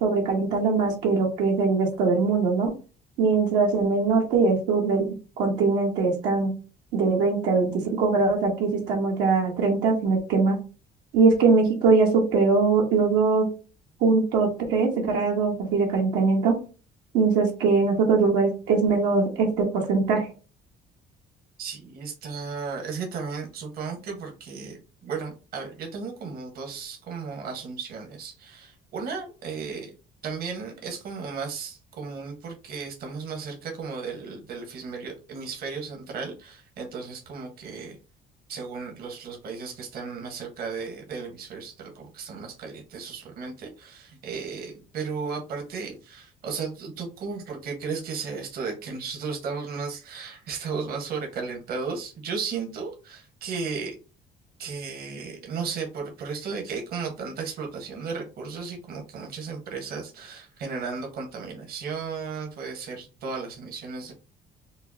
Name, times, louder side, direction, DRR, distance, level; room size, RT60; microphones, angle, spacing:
voice 1, 0.0-2.7 3.2-6.5 6.9-10.6 11.1-13.5 14.0-16.6 17.1-20.3, right 4 dB, 90° right, 0 dB, 1.2 m, -22 dB
voice 2, 21.6-29.9 30.2-38.0 38.5-54.0 54.6-64.1, right 5 dB, 65° right, 2 dB, 1.3 m, -35 dB
5.4 x 2.1 x 2.7 m, 0.33 s
cardioid pair, 110°, 17 cm